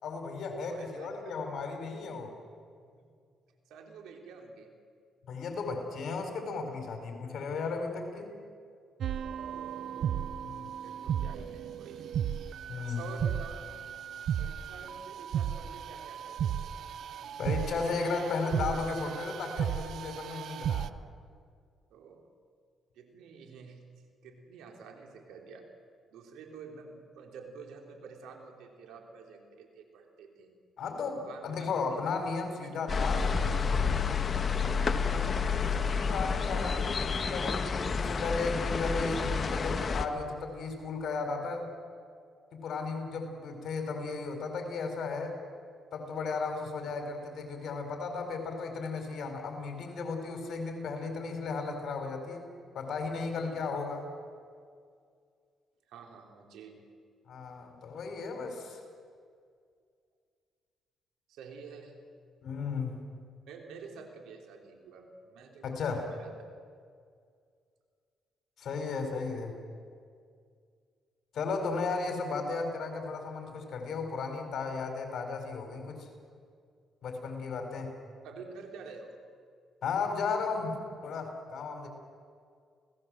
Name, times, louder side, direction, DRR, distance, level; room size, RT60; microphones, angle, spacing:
voice 1, 0.0-2.3 5.3-8.3 10.4-10.7 12.7-13.0 17.4-20.9 30.8-33.5 34.9-41.7 42.5-45.3 45.9-52.5 52.7-54.0 57.3-58.8 62.4-63.0 65.6-66.0 68.6-69.5 71.3-76.1 77.0-77.9 79.8-81.9, left 4 dB, 65° left, 5 dB, 4.5 m, -35 dB
voice 2, 0.6-1.4 2.7-3.1 3.7-4.7 9.5-9.9 10.8-12.7 13.0-13.8 14.4-16.7 17.5-18.3 18.7-18.8 21.9-22.2 22.9-23.8 24.2-25.7 26.1-30.5 31.2-31.7 32.6-34.1 53.4-53.8 55.9-56.8 61.3-62.0 63.5-66.3 78.2-79.2, right 5 dB, 85° right, 2 dB, 3.9 m, -49 dB
sound 1, 9.0-20.9, right 9 dB, 70° right, 0.7 m, -35 dB
sound 2, 32.9-40.1, left 5 dB, 40° left, 1.5 m, -29 dB
29.5 x 17.5 x 7.7 m, 2.2 s
cardioid pair, 90°, 0 cm